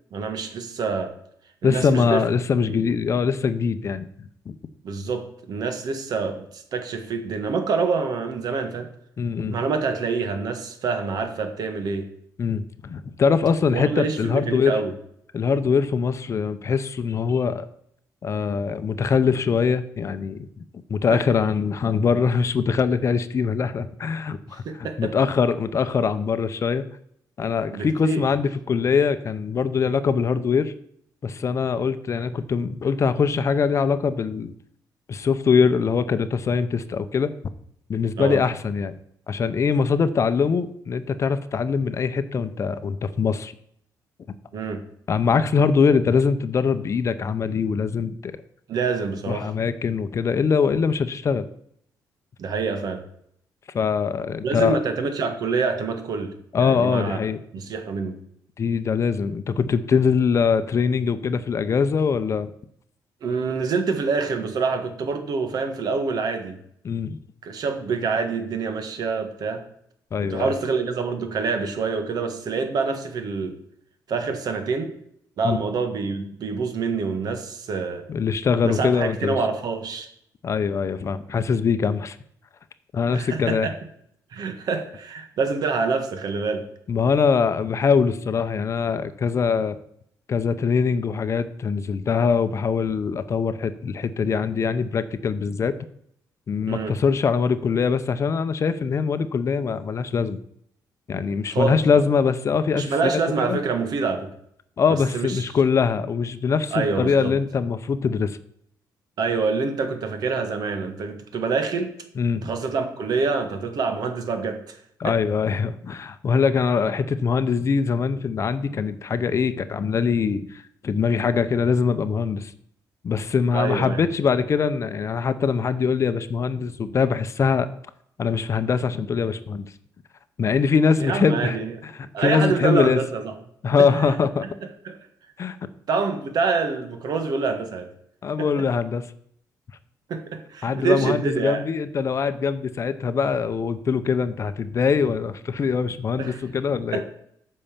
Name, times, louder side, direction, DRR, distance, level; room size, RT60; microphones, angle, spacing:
voice 1, 0.1-1.1 1.6-2.2 2.7-2.8 4.8-8.9 9.5-12.1 13.7-14.9 21.1-21.2 24.5-25.1 27.7-28.3 38.1-38.4 44.5-44.8 48.7-49.5 52.4-53.0 54.4-57.2 57.5-58.2 63.2-66.6 67.4-69.6 70.2-73.5 74.1-74.9 75.4-78.1 78.6-80.1 83.0-83.7 84.3-86.7 96.7-97.0 101.5-101.8 102.7-104.3 104.9-105.5 106.7-107.3 109.2-111.9 112.3-114.8 115.0-115.1 123.5-124.0 131.0-131.7 132.1-133.3 133.8-134.1 134.8-135.0 135.9-137.9 138.4-138.6 140.1-141.6 146.2-146.4 146.9-147.0, right 4 dB, 65° right, 7 dB, 1.5 m, -26 dB
voice 2, 1.6-4.1 4.5-4.6 9.2-9.6 12.4-14.8 15.3-17.7 18.2-20.5 20.9-24.4 25.0-26.8 27.4-30.7 31.2-34.5 35.1-37.3 37.9-39.0 39.3-43.5 45.1-48.4 49.3-51.5 53.7-54.8 56.5-57.4 58.6-62.5 66.8-67.2 70.1-70.5 75.4-75.6 78.1-79.4 80.4-82.2 82.9-83.7 86.9-89.8 90.3-95.7 96.5-100.4 101.1-102.9 103.5-103.6 104.8-108.4 112.2-112.4 115.0-122.5 123.0-127.7 128.2-129.7 130.4-131.6 132.0-133.0 133.6-134.5 135.4-135.6 138.2-139.1 140.6-147.0, left 5 dB, 40° left, 12 dB, 0.7 m, -22 dB
8.7 x 5.6 x 7.2 m, 0.70 s
cardioid pair, 120°, 7 cm